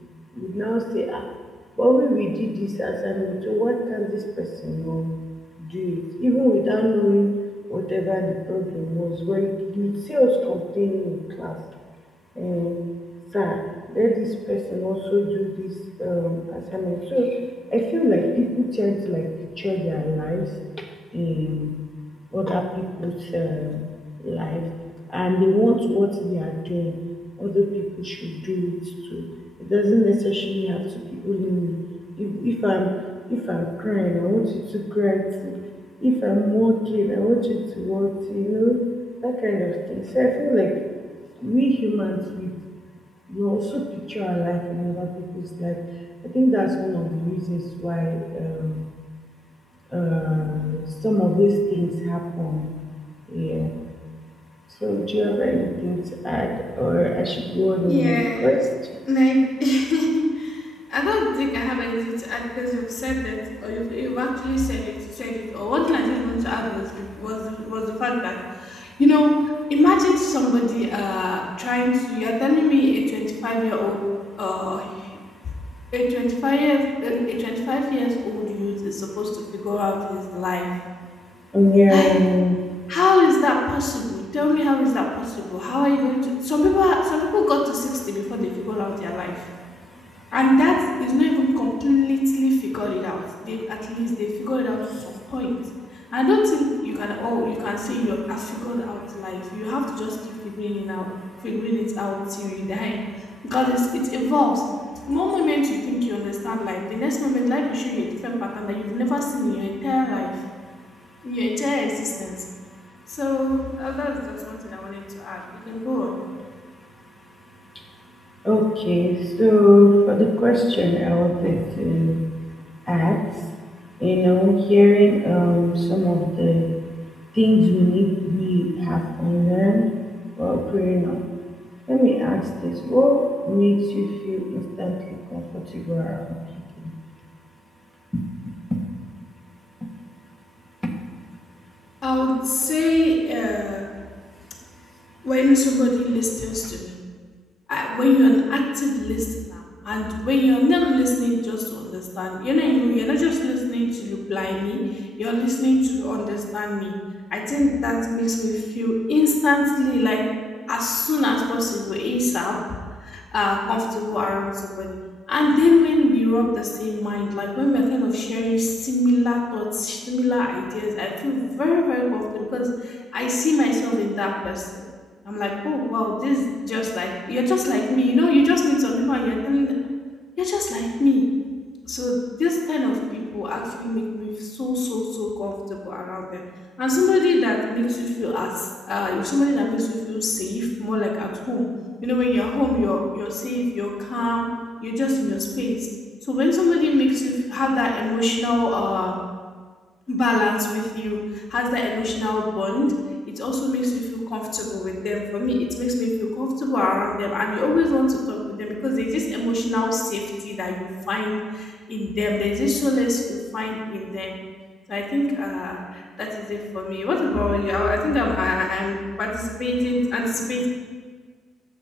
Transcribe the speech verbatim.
You now say, ah, but when we did this assignment, so what can this person know do it? Even without knowing whatever the problem was, when you see us complaining in class, um, sir, let this person also do this um, assignment. So I feel like people tend to like picture their lives in other people's uh, lives, and they want what they are doing, other people should do it too. It doesn't necessarily have to be only me. If, if I'm if I'm crying, I want you to cry too. If I'm working, I want you to work too, you know, that kind of thing. So I feel like we humans, we, we also picture our life in other people's life. I think that's one of the reasons why um, uh, some of these things happen. Yeah. So do you have anything to add, or I should go on with the Yeah, question? like I don't think I have anything to add because you've said that, or you've, you've actually said it, said it. Or what I just want to add was was was the fact that, you know, imagine somebody uh trying to, you're telling me a twenty-five year old uh a twenty-five years a twenty-five years old youth is supposed to figure out his life. Yeah. How is that possible? Tell me, how is that possible? How are you going to? Some people, some people got to sixty before they figured out their life, and that is not even completely figured it out. They at least they figured it out to some point. I don't think you can. Oh, you can say you have figured out life. You have to just keep figuring it out, figuring it out till you die, because it's, it evolves. One moment you think you understand life, the next moment life will show you a different pattern that you've never seen in your entire life, in your entire existence. So uh, that's just something I wanted to add. You can go on. Okay, so for the question I wanted to ask, you know, hearing um, some of the things we need, we have unlearned while growing up. Let me ask this: what makes you feel instantly comfortable around people? I would say uh, when somebody listens to me, uh, when you're an active listener, and when you're not listening just to understand, you know, you're not just listening to reply me, you're listening to understand me. I think that makes me feel instantly, like as soon as possible, ASAP, uh, comfortable around somebody. And then when we rub the same mind, like when we're kind of sharing similar thoughts, similar ideas, I feel very, very comfortable because I see myself in that person. I'm like, oh wow, this is just like, you're just like me. You know, you just meet some people and you're telling them, you're just like me. So this kind of people actually make me so, so, so comfortable around them. And somebody that makes you feel as, uh, somebody that makes you feel safe, more like at home. You know, when you're home, you're you're safe, you're calm, you're just in your space. So when somebody makes you have that emotional uh, balance with you, has that emotional bond, it also makes you feel comfortable with them. For me, it makes me feel comfortable around them, and you always want to talk with them because there's this emotional safety that you find in them. There's this solace you find in them. So I think uh, that is it for me. What about you? I think I'm, I- I'm participating, anticipating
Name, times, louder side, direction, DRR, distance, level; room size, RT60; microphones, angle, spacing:
voice 1, 0.3-1.3 1.8-5.1 5.6-7.3 7.7-11.6 12.3-12.8 13.3-13.6 13.9-15.7 16.0-17.4 17.7-19.3 19.6-20.5 20.8-20.9 21.1-21.7 22.3-23.8 24.2-24.6 25.1-27.0 27.4-28.8 29.1-29.2 29.6-31.8 32.2-32.9 33.3-35.6 36.0-38.8 39.2-40.7 41.4-42.5 43.3-45.8 46.2-48.9 49.9-52.7 53.3-53.7 54.8-58.7 81.5-82.6 89.7-90.2 117.7-117.8 118.4-122.2 122.9-123.4 124.0-126.7 127.3-129.9 130.4-131.2 131.9-136.9 138.1-138.2 138.7-138.8 140.8-140.9, left 1 dB, 5° left, 1 dB, 1.7 m, -22 dB
voice 2, 57.9-58.5 59.1-69.3 69.7-74.0 74.4-75.1 75.9-80.7 81.9-82.1 82.9-89.4 90.3-95.6 96.1-101.1 101.4-103.0 103.5-110.3 111.2-112.4 113.1-116.1 142.0-143.9 145.2-147.0 147.7-156.9 157.3-160.2 160.7-162.5 163.0-165.0 165.3-174.8 175.2-179.7 180.4-181.2 181.8-186.4 186.8-191.6 192.0-194.4 194.8-195.8 196.3-199.2 200.1-202.9 203.3-214.3 214.9-220.7, left 2 dB, 45° left, -1 dB, 2.2 m, -23 dB
12.5 x 7.6 x 4.7 m, 1.5 s
cardioid pair, 90°, 0 cm